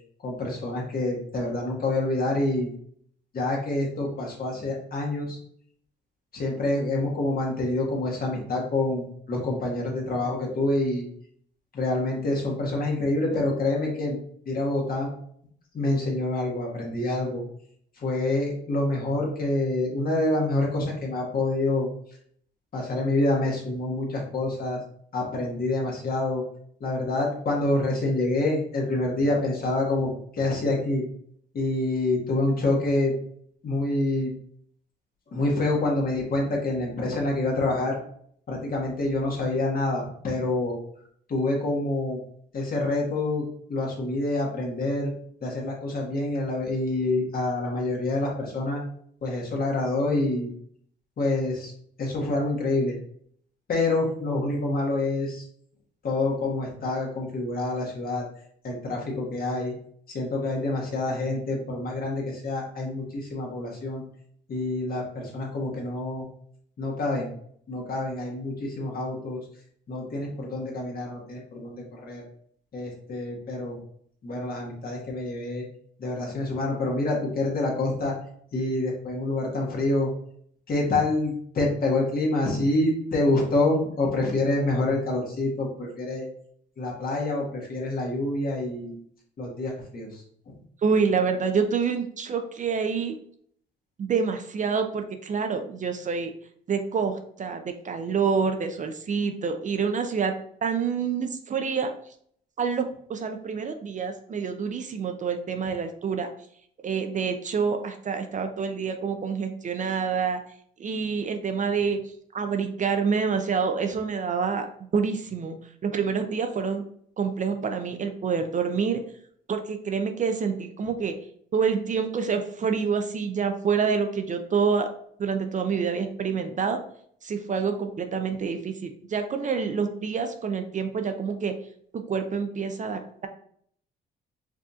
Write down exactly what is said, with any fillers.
con personas que de verdad nunca voy a olvidar y ya que esto pasó hace años, siempre hemos como mantenido como esa amistad con los compañeros de trabajo que tuve y realmente son personas increíbles, pero créeme que ir a Bogotá me enseñó algo, aprendí algo. Fue lo mejor que, una de las mejores cosas que me ha podido pasar en mi vida, me sumó muchas cosas, aprendí demasiado. La verdad, cuando recién llegué, el primer día pensaba como, ¿qué hacía aquí? Y tuve un choque muy, muy feo cuando me di cuenta que en la empresa en la que iba a trabajar prácticamente yo no sabía nada, pero tuve como ese reto, lo asumí de aprender, de hacer las cosas bien y a la, y a la mayoría de las personas pues eso le agradó y pues eso fue algo increíble. Pero lo único malo es todo cómo está configurada la ciudad, el tráfico que hay. Siento que hay demasiada gente, por más grande que sea, hay muchísima población y las personas como que no, no caben, no caben, hay muchísimos autos, no tienes por dónde caminar, no tienes por dónde correr. Este, pero bueno, las amistades que me llevé de verdad sí me sumaron. Pero mira, tú que eres de la costa y después en un lugar tan frío, ¿qué tal te pegó el clima? ¿Sí te gustó o prefieres mejor el calorcito? ¿Prefieres la playa o prefieres la lluvia y los días fríos? Uy, la verdad, yo tuve un choque ahí demasiado porque, claro, yo soy de costa, de calor, de solcito, ir a una ciudad tan fría, a los, o sea, los primeros días me dio durísimo todo el tema de la altura. Eh, de hecho, hasta estaba todo el día como congestionada y el tema de abrigarme demasiado, eso me daba durísimo. Los primeros días fueron complejos para mí el poder dormir, porque créeme que sentí como que todo el tiempo ese frío así ya fuera de lo que yo toda, durante toda mi vida había experimentado. Sí fue algo completamente difícil. Ya con el, los días, con el tiempo, ya como que tu cuerpo empieza a adaptar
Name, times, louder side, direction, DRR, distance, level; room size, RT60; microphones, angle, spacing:
voice 1, 0.2-2.7 3.3-5.4 6.3-11.1 11.7-14.2 14.4-15.1 15.7-17.4 17.9-21.9 22.7-24.8 25.1-26.4 26.8-31.0 31.5-33.1 33.6-34.3 35.3-38.0 38.5-40.8 41.3-42.2 42.5-45.1 45.4-48.8 49.2-50.5 51.2-51.7 52.0-53.0 53.7-55.4 56.0-58.2 58.6-59.7 60.1-64.0 64.5-66.2 66.8-67.3 67.7-69.4 69.9-72.2 72.7-73.8 74.2-75.6 76.0-78.1 78.5-80.1 80.7-86.3 86.8-89.0 89.4-90.5, left 2 dB, 50° left, -2 dB, 1.4 m, -27 dB
voice 2, 90.8-93.2 94.0-96.3 96.7-100.3 100.6-101.9 102.6-106.3 106.8-110.4 110.8-112.0 112.3-114.7 114.9-115.6 115.8-116.8 117.2-119.0 119.5-121.1 121.5-124.9 125.2-126.8 127.2-131.5 131.9-133.3, right 5 dB, 40° right, 6 dB, 0.4 m, -27 dB
4.9 x 2.7 x 2.4 m, 0.63 s
cardioid pair, 90°, 20 cm